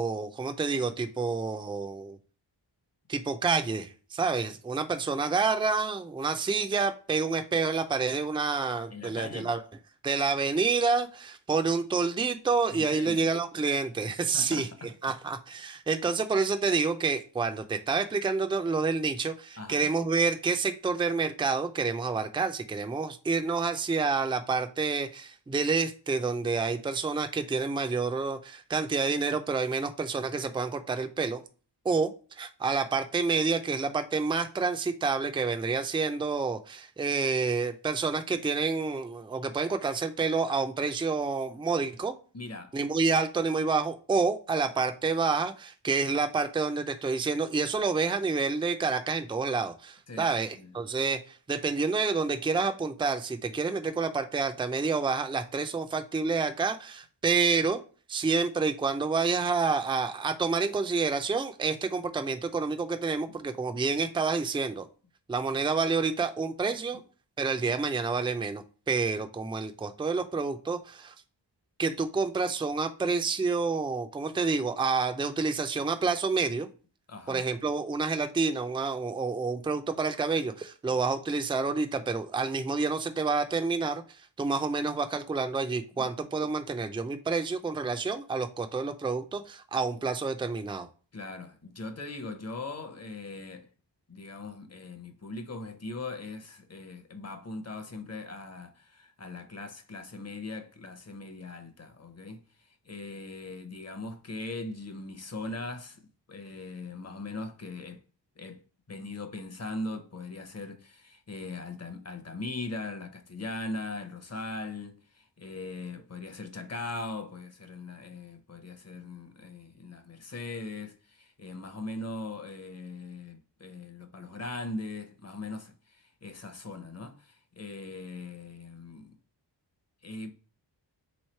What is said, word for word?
o, ¿cómo te digo? Tipo, tipo calle, ¿sabes? Una persona agarra una silla, pega un espejo en la pared de una, En de la la, de calle. la, de la avenida, pone un toldito y ahí le llegan los clientes. Sí. Entonces, por eso te digo que cuando te estaba explicando to- lo del nicho, Ajá. queremos ver qué sector del mercado queremos abarcar. Si queremos irnos hacia la parte del este, donde hay personas que tienen mayor cantidad de dinero, pero hay menos personas que se puedan cortar el pelo. O a la parte media, que es la parte más transitable, que vendría siendo eh, personas que tienen o que pueden cortarse el pelo a un precio módico, Mira, ni muy alto ni muy bajo, o a la parte baja, que es la parte donde te estoy diciendo, y eso lo ves a nivel de Caracas en todos lados, te, ¿sabes? te- Entonces, dependiendo de donde quieras apuntar, si te quieres meter con la parte alta, media o baja, las tres son factibles acá, pero siempre y cuando vayas a, a- a tomar en consideración este comportamiento económico que tenemos, porque como bien estabas diciendo, la moneda vale ahorita un precio, pero el día de mañana vale menos. Pero como el costo de los productos que tú compras son a precio, ¿cómo te digo? A- de utilización a plazo medio. Por ajá. ejemplo, una gelatina una- o, o- o un producto para el cabello, lo vas a utilizar ahorita, pero al mismo día no se te va a terminar. Tú más o menos vas calculando allí cuánto puedo mantener yo mi precio con relación a los costos de los productos a un plazo determinado. Claro, yo te digo, yo, eh, digamos, eh, mi público objetivo es, eh, va apuntado siempre a, a la clase, clase media, clase media alta, ¿ok? Eh, digamos que yo- mis zonas, eh, más o menos que he, he venido pensando, podría ser eh, Alta- Altamira, La Castellana, El Rosal, eh, podría ser Chacao, podría ser en, la- eh, podría ser eh, en las Mercedes, eh, más o menos eh, eh, los Palos Grandes, más o menos esa zona, ¿no? Eh, eh,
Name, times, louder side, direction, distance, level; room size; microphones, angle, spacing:
voice 1, 0.0-2.2 3.1-9.6 10.0-14.7 15.0-31.4 31.8-32.1 32.4-42.1 42.7-57.8 58.1-64.9 65.3-67.0 67.4-71.1 71.8-76.7 77.3-84.0 84.4-90.9, right 4 dB, 10° right, 0.4 m, -28 dB
voice 2, 8.9-9.5 12.7-13.3 14.3-14.9 19.6-19.9 42.3-42.7 50.1-50.7 77.1-77.4 86.0-86.1 91.1-93.7 94.1-106.0 106.3-108.0 108.4-108.6 108.9-129.1 130.0-130.3, left 2 dB, 35° left, 0.8 m, -40 dB
3.6 x 3.2 x 4.3 m
wide cardioid pair, 90°, 44 cm